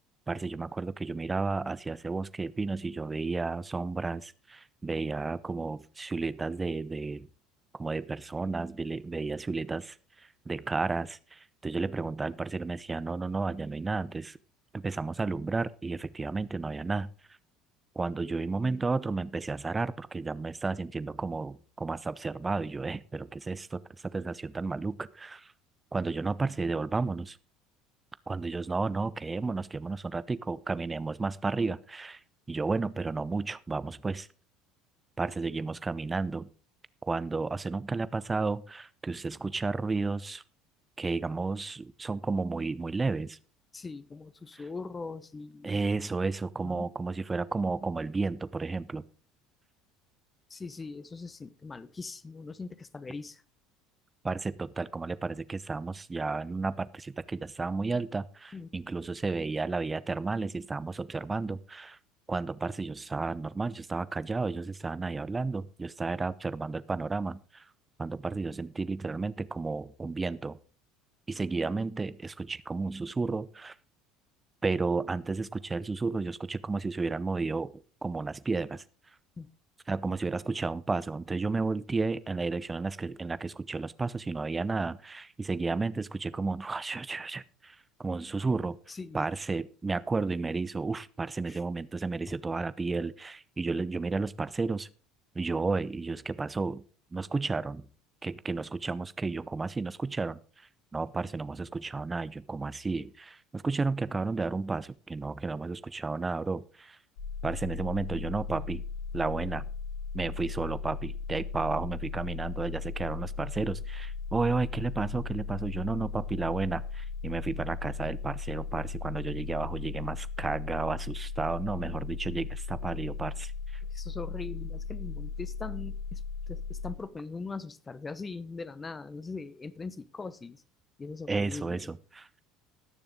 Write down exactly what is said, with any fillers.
Parce, yo me acuerdo que yo miraba hacia ese bosque de pinos y yo veía sombras, veía como siluetas de, de, como de personas, vele- veía siluetas de caras. Entonces yo le preguntaba al parcero, me decía, no, no, no, allá no hay nada. Entonces empezamos a alumbrar y efectivamente no había nada. Cuando yo de un momento a otro me empecé a zarar porque ya me estaba sintiendo como, como hasta observado y yo, eh, pero ¿qué es esto? Esta sensación tan maluca. Cuando yo no, parce, devolvámonos. Cuando ellos, no, no, quedémonos, quedémonos un ratico, caminemos más para arriba. Y yo, bueno, pero no mucho, vamos pues. Parce, seguimos caminando. Cuando a usted nunca le ha pasado que usted escucha ruidos que, digamos, son como muy, muy leves. Sí, como susurros y... Eso, eso, como, como si fuera como, como el viento, por ejemplo. Sí, sí, eso se siente maluquísimo. Uno siente que está veriza. Parce, total, como le parece que estábamos ya en una partecita que ya estaba muy alta, Mm. incluso se veía la vía termales y estábamos observando. Cuando, parce, yo estaba normal, yo estaba callado, ellos estaban ahí hablando, yo estaba era observando el panorama. Cuando, parce, yo sentí literalmente como un viento y seguidamente escuché como un susurro, pero antes de escuchar el susurro, yo escuché como si se hubieran movido como unas piedras, o sea, como si hubiera escuchado un paso. Entonces yo me volteé en la dirección en la que, en la que escuché los pasos y no había nada. Y seguidamente escuché como un, como un susurro. Sí, Parce, me acuerdo y me erizo. Uf, parce, en ese momento se me erizó toda la piel. Y yo, le- yo miré a los parceros y yo, "Oye", y ellos, ¿qué pasó? ¿No escucharon? Que, que no escuchamos que yo, ¿cómo así? ¿No escucharon? No, parce, no hemos escuchado nada. Y yo, ¿cómo así? ¿No escucharon que acabaron de dar un paso? Que no, que no hemos escuchado nada, bro. Parce, en ese momento yo no, papi, la buena. Me fui solo, papi. De ahí para abajo me fui caminando, allá se quedaron los parceros. Oye, oye, ¿qué le pasó? ¿Qué le pasó? Yo no, no, papi, la buena. Y me fui para la casa del parcero, parce. Cuando yo llegué abajo, llegué más cagado, asustado. No, mejor dicho, llegué hasta pálido, parce. eso es horrible. Es que en el monte es tan, es, es- es tan propenso uno a asustarse así de la nada. No sé, entra en psicosis. Y eso es Eso, horrible. eso.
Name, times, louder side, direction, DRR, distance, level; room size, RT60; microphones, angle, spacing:
voice 1, 0.3-7.3 7.7-14.4 14.7-17.1 18.0-25.5 25.9-27.4 28.3-32.2 32.5-34.3 35.2-36.5 37.1-40.4 41.0-43.4 44.5-44.6 45.6-49.1 54.2-62.0 62.3-67.7 68.0-70.6 71.3-73.7 74.6-78.8 79.9-88.8 89.1-94.9 95.3-96.8 97.1-97.9 98.2-107.0 107.4-108.8 109.1-109.7 110.1-123.8 131.3-132.4, right 3 dB, 20° right, 17 dB, 0.7 m, -32 dB
voice 2, 43.7-45.8 46.6-46.9 50.5-53.4 58.5-58.7 79.4-79.5 88.9-89.3 91.5-91.6 123.9-126.2 126.5-130.6 131.0-131.9, left 4 dB, 20° left, 16 dB, 1.0 m, -41 dB
sound 1, 107.2-127.0, left 5 dB, 70° left, 2.5 m, -37 dB
19.5 x 6.9 x 3.7 m, 0.37 s
figure-of-eight pair, 65°, 0 cm